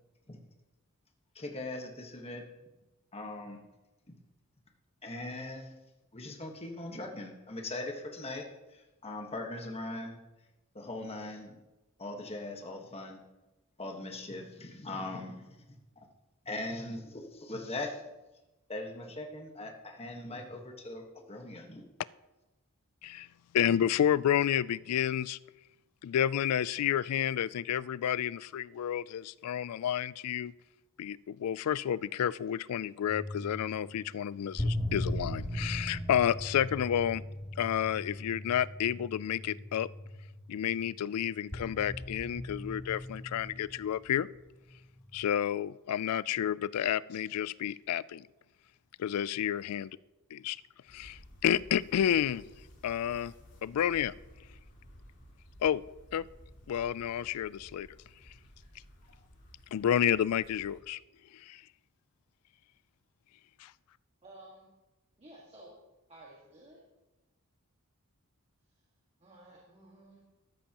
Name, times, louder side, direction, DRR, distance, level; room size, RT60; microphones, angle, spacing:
voice 1, 1.3-2.5 3.1-3.6 4.1-4.2 5.0-5.7 6.1-8.5 8.7-10.2 10.7-11.6 12.0-13.2 13.8-15.8 16.4-18.0 18.7-21.8, left 2 dB, 25° left, 2 dB, 1.3 m, -40 dB
voice 2, 23.5-25.4 26.0-30.5 31.0-37.2 37.6-39.9 40.5-44.3 45.1-48.3 49.0-49.9 50.3-50.6 50.9-52.4 52.8-53.3 53.6-54.1 55.6-55.8 56.1-56.3 56.7-57.9 59.7-61.0 61.5-61.6 63.6-63.7, left 10 dB, 85° left, 20 dB, 0.3 m, -30 dB
sound 1, 33.1-41.0 41.5-44.2 45.0-45.2, left 1 dB, 10° left, 0.8 m, -38 dB
sound 2, 50.9-60.8, equal, 55° left, 3.5 m, -55 dB
voice 3, 64.2-64.7 65.2-65.8 66.1-66.8 68.7-68.8 69.2-70.2, right 1 dB, 30° right, -3 dB, 1.7 m, -53 dB
13.5 x 12.5 x 2.9 m, 1.1 s
head